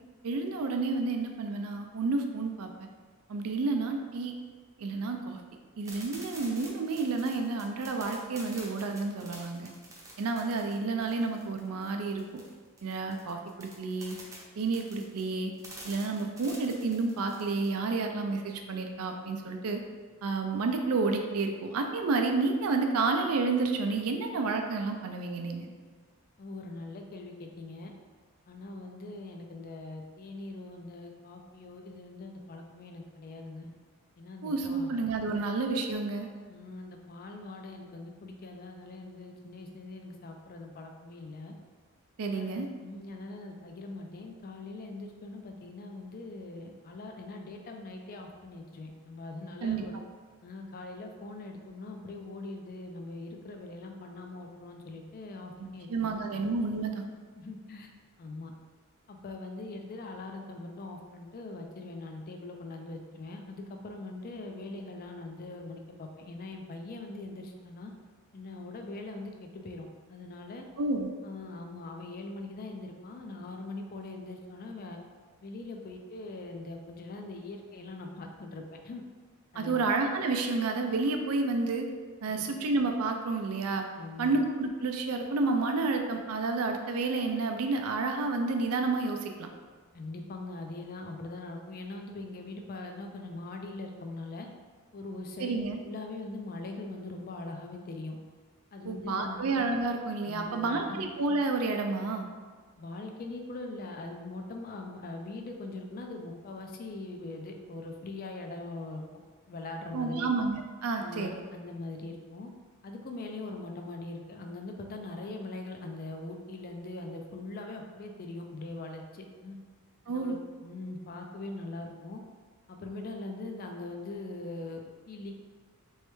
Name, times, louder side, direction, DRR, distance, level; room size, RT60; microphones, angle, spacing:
voice 1, 0.2-2.7 3.3-4.3 4.8-5.4 5.8-9.7 10.2-12.4 12.8-14.1 14.6-15.5 15.8-19.8 20.2-25.7 34.4-36.3 42.2-42.7 49.6-49.9 55.6-57.0 70.8-71.1 79.6-81.9 82.2-83.8 84.2-89.5 95.4-95.8 98.8-102.3 109.9-111.3 120.1-120.4, right 3 dB, 75° right, 4 dB, 0.4 m, -30 dB
sound 1, 5.8-17.8, right 2 dB, 15° right, 0.6 m, -48 dB
voice 2, 26.4-27.9 28.5-33.7 34.2-34.9 35.2-35.3 36.5-41.5 42.3-50.0 50.4-56.4 57.3-57.9 58.2-58.5 59.1-67.9 68.3-70.6 71.2-75.0 75.4-79.0 79.5-79.9 82.3-82.4 84.0-84.4 89.9-94.5 94.9-95.5 95.8-98.2 98.7-99.4 100.3-101.0 102.8-109.0 109.5-110.3 111.0-112.5 112.8-119.6 120.1-120.4 120.6-122.2 122.7-125.3, left 2 dB, 40° left, 3 dB, 0.4 m, -42 dB
3.2 x 3.1 x 3.1 m, 1.5 s
head